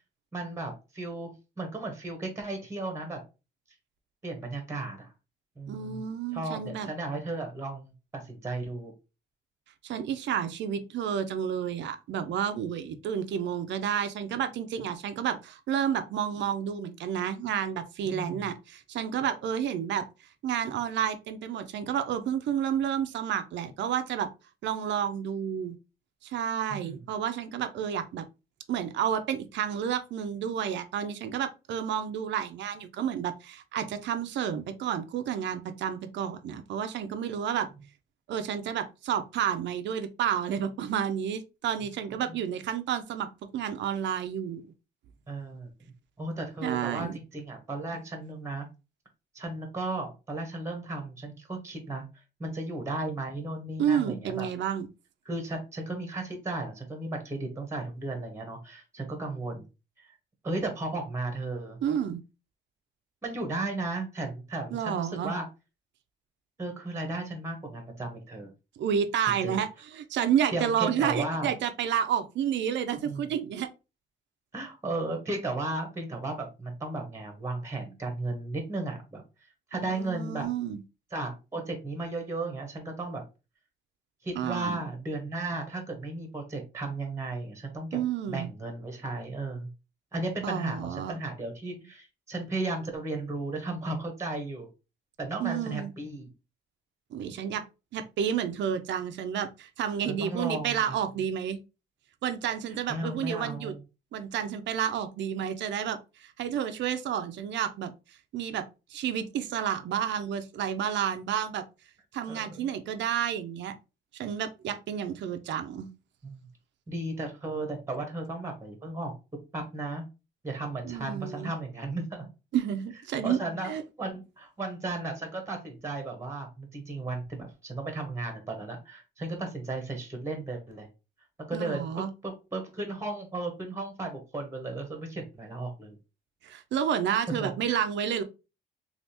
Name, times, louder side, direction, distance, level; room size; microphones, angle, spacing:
voice 1, 0.3-1.3 1.6-3.2 4.2-5.1 5.6-6.0 6.3-8.9 18.1-18.4 26.7-27.0 42.3-42.4 45.3-45.9 46.2-48.7 49.3-54.5 55.2-59.7 60.0-60.2 60.4-61.8 63.2-65.5 66.6-68.5 69.3-69.6 70.5-71.5 73.0-73.3 74.5-80.5 81.1-83.2 84.2-88.0 88.3-89.7 90.1-94.7 95.2-96.3 100.0-101.0 102.9-103.8 112.3-112.7 116.2-116.5 116.9-119.1 119.5-120.0 120.4-122.3 123.2-123.7 124.0-130.9 131.5-136.0 137.4-137.8, right 2 dB, 15° right, 0.9 m, -35 dB
voice 2, 5.7-6.9 9.8-20.0 20.4-24.3 24.6-25.8 26.2-28.3 28.7-37.7 38.3-43.3 43.5-44.7 46.6-47.1 53.8-54.9 61.8-62.2 64.7-65.3 68.8-73.7 79.7-80.8 84.4-84.9 87.9-88.5 90.4-91.2 95.4-95.9 97.1-97.6 97.9-101.6 102.2-103.7 104.1-107.9 108.3-108.6 108.9-111.6 112.1-113.7 114.1-115.9 120.9-121.5 122.5-123.4 123.6-123.8 131.5-132.1 136.4-138.2, right 9 dB, 65° right, 0.5 m, -30 dB
3.4 x 2.4 x 2.8 m
cardioid pair, 90°, 20 cm